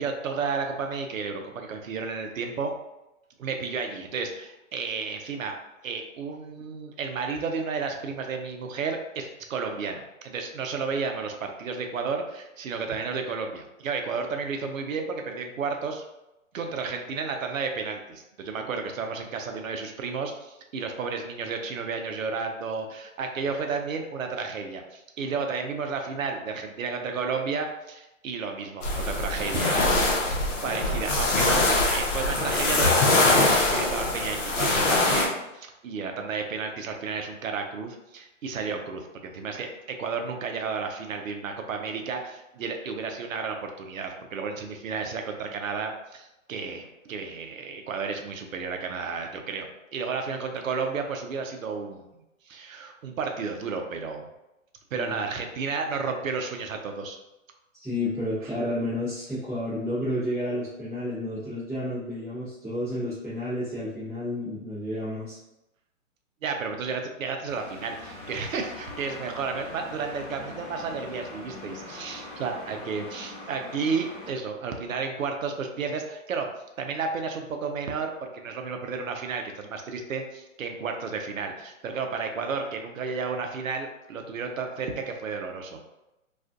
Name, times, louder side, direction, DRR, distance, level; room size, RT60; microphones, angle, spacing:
voice 1, 0.0-2.7 3.4-5.5 5.8-16.0 16.5-52.2 52.5-54.3 54.9-57.2 66.4-76.5 76.8-85.8, right 5 dB, 80° right, 4 dB, 0.6 m, -32 dB
sound 1, 28.8-35.3, left 2 dB, 65° left, 0.8 m, -23 dB
voice 2, 57.8-65.4, left 1 dB, ahead, -20 dB, 0.4 m, -31 dB
sound 2, 67.5-74.3, left 2 dB, 30° left, 0.9 m, -42 dB
2.4 x 2.2 x 2.5 m, 0.93 s
hypercardioid pair, 135°, 40 cm